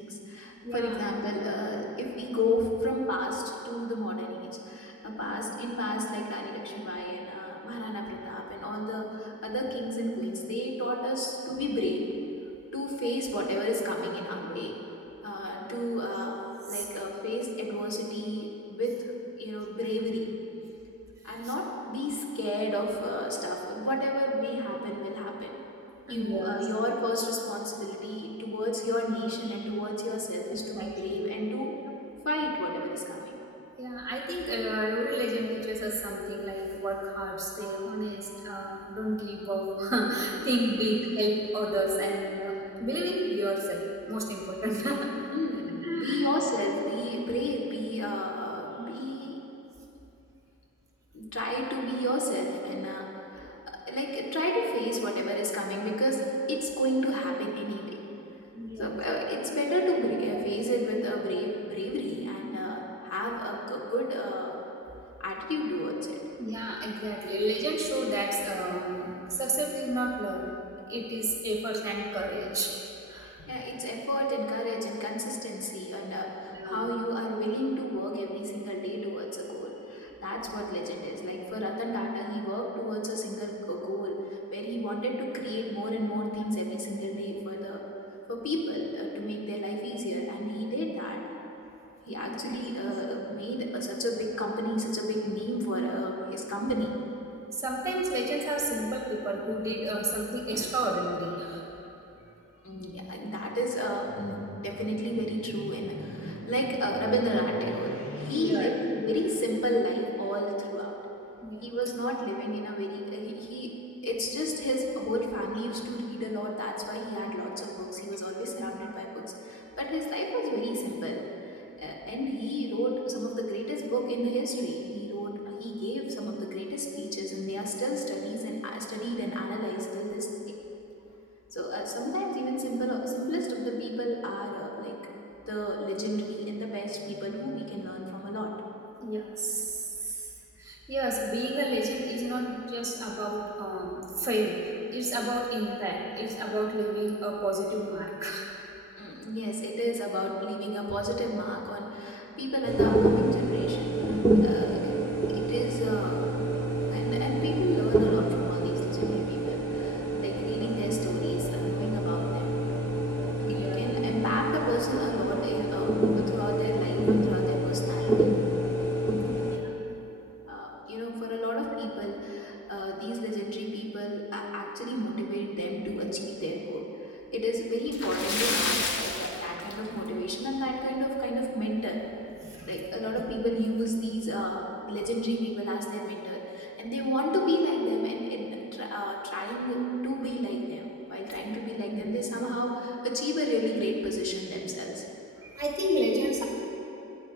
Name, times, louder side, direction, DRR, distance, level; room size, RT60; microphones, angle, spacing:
voice 1, 0.0-12.0 12.7-14.8 15.2-19.1 19.4-20.3 21.2-25.6 26.1-31.7 32.2-33.4 37.6-38.5 40.7-40.8 45.3-49.4 51.1-53.1 53.3-58.0 58.8-64.6 65.2-66.2 73.2-87.8 88.3-91.2 92.1-96.9 102.6-108.7 108.9-111.0 111.6-113.7 114.0-121.2 121.5-130.3 131.5-134.9 135.5-138.5 149.0-155.0 155.4-156.3 156.9-162.5 163.5-168.3 170.5-182.0 182.5-195.0, equal, 85° left, -1 dB, 1.4 m, -32 dB
voice 2, 0.6-1.0 16.7-16.8 21.3-21.5 26.1-26.6 30.5-31.2 33.8-45.1 45.8-46.3 53.4-53.6 58.5-59.0 60.3-60.4 66.4-70.4 70.9-72.7 73.1-73.4 76.5-76.9 92.3-92.4 97.5-101.6 108.3-108.7 111.4-111.7 118.6-118.9 139.0-140.3 140.6-148.5 154.4-154.7 160.1-160.5 163.4-163.8 169.2-169.8 182.4-182.7 191.9-192.1 195.4-196.4, right 1 dB, 15° right, -1 dB, 0.9 m, -31 dB
sound 1, 152.6-169.6, right 1 dB, 10° left, 0.8 m, -27 dB
Splash splatter, 177.9-180.2 180.6-180.7 181.2-181.3 182.7-182.8 183.1-183.2 183.9-184.1, left 3 dB, 55° left, 0.8 m, -30 dB
17.5 x 8.7 x 2.4 m, 3.0 s
head